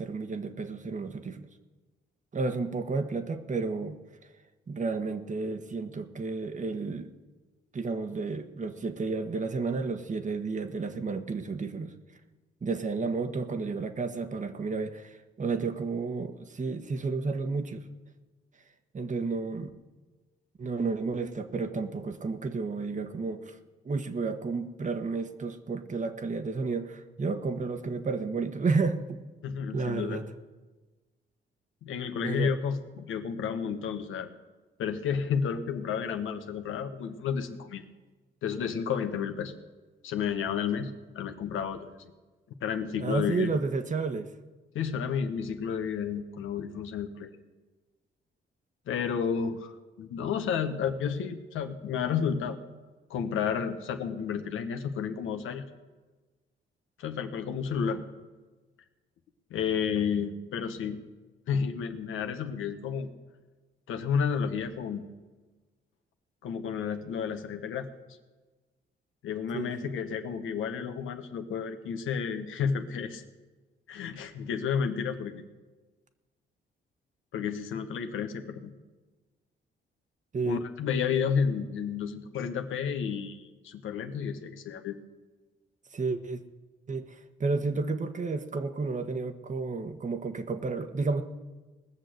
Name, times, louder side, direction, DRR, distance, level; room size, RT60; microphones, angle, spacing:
voice 1, 0.0-1.5 2.3-4.0 4.7-7.1 7.7-11.9 12.6-17.9 18.9-19.7 20.6-23.6 23.8-29.2 29.7-30.3 32.2-32.5 43.0-44.3 69.5-69.9 80.3-80.6 85.9-86.4 86.9-91.2, right 4 dB, 40° right, 9 dB, 1.3 m, -31 dB
voice 2, 29.4-30.2 31.8-34.3 34.8-37.8 38.4-39.5 40.0-42.1 42.6-43.6 44.7-47.3 48.9-52.6 53.1-55.6 57.0-58.0 59.5-61.0 61.5-63.1 63.9-65.1 66.4-67.9 69.2-73.2 73.9-75.4 77.3-78.7 80.5-85.0, left 7 dB, 80° left, 8 dB, 1.2 m, -31 dB
19.5 x 6.6 x 7.8 m, 1.3 s
cardioid pair, 80°, 20 cm